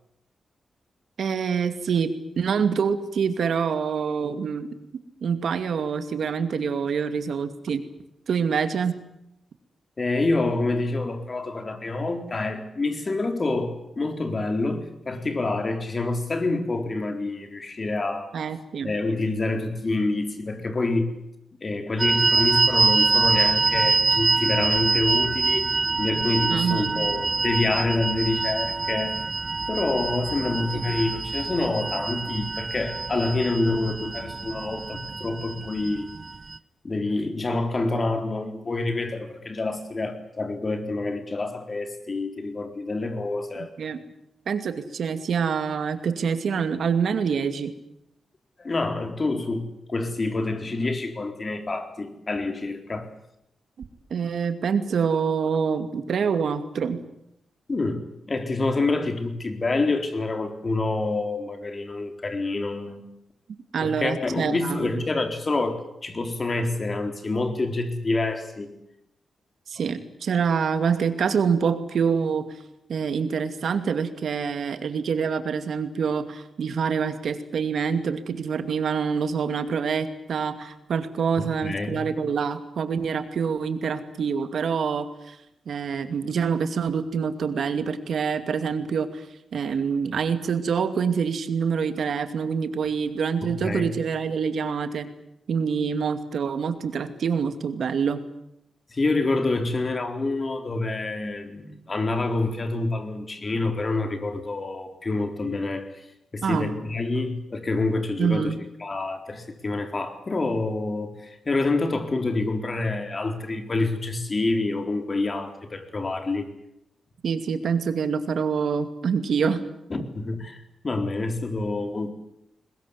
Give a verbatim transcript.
Eh, sì, non tutti, però mh, un paio sicuramente li ho, li ho risolti. Tu invece? Eh, io, come dicevo, l'ho provato per la prima volta e mi è sembrato molto bello, particolare. Ci siamo stati un po' prima di riuscire a Eh, eh, sì. utilizzare tutti gli indizi, perché poi eh, quelli che ti forniscono non sono neanche tutti veramente utili, quindi alcuni ti possono un Mhm. po' deviare dalle ricerche, però sembra molto carino. Ce ne sono tanti, perché alla fine è un gioco che puoi fare solo una volta, purtroppo, e poi devi, diciamo, accantonarlo, non puoi ripeterlo perché già la storia, tra virgolette, magari già la sapresti, ti ricordi delle cose. Sì. Penso che ce ne sia, che ce ne siano al- almeno dieci. No, e tu su questi ipotetici dieci quanti ne hai fatti all'incirca? Eh, penso tre o quattro. Mm. E ti sono sembrati tutti belli o ce n'era qualcuno magari non carino? Allora Perché ho visto c'era, che c'era, ci sono, ci possono essere anzi molti oggetti diversi. sì, c'era qualche caso un po' più eh, interessante perché richiedeva per esempio di fare qualche esperimento perché ti fornivano, non lo so, una provetta, qualcosa Ok. da mescolare con l'acqua, quindi era più interattivo, però eh, diciamo che sono tutti molto belli perché per esempio ehm, a inizio gioco inserisci il numero di telefono, quindi poi durante il Ok. gioco riceverai delle chiamate, quindi molto, molto interattivo, molto bello. Sì, io ricordo che ce n'era uno dove andava gonfiato un palloncino, però non ricordo più molto bene questi Ah. dettagli, perché comunque ci ho giocato Mhm. circa tre settimane fa, però ero tentato appunto di comprare altri, quelli successivi o comunque gli altri per provarli. Sì, sì, penso che lo farò anch'io. Va bene, è stato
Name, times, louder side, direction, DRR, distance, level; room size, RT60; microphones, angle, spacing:
voice 1, 1.2-4.7 5.2-7.8 8.3-9.0 18.3-18.9 26.5-27.0 30.7-30.9 43.8-44.0 44.5-47.7 54.1-57.0 63.7-65.0 69.7-72.5 72.9-85.4 85.7-89.3 89.5-95.1 95.5-98.2 106.4-106.7 108.2-108.6 117.2-119.6, right 6 dB, 75° right, 10 dB, 2.4 m, -26 dB
voice 2, 10.0-18.3 18.8-21.2 21.6-25.7 26.0-29.2 29.7-36.1 36.8-43.7 48.6-53.1 57.7-63.0 63.8-68.7 81.4-82.0 93.4-93.9 98.9-105.9 106.3-108.5 108.8-116.5 119.9-122.1, left 2 dB, 35° left, 7 dB, 4.0 m, -27 dB
sound 1, 22.0-36.6, right 4 dB, 40° right, 0.9 m, -25 dB
22.0 x 21.0 x 10.0 m, 0.80 s
cardioid pair, 85°, 0 cm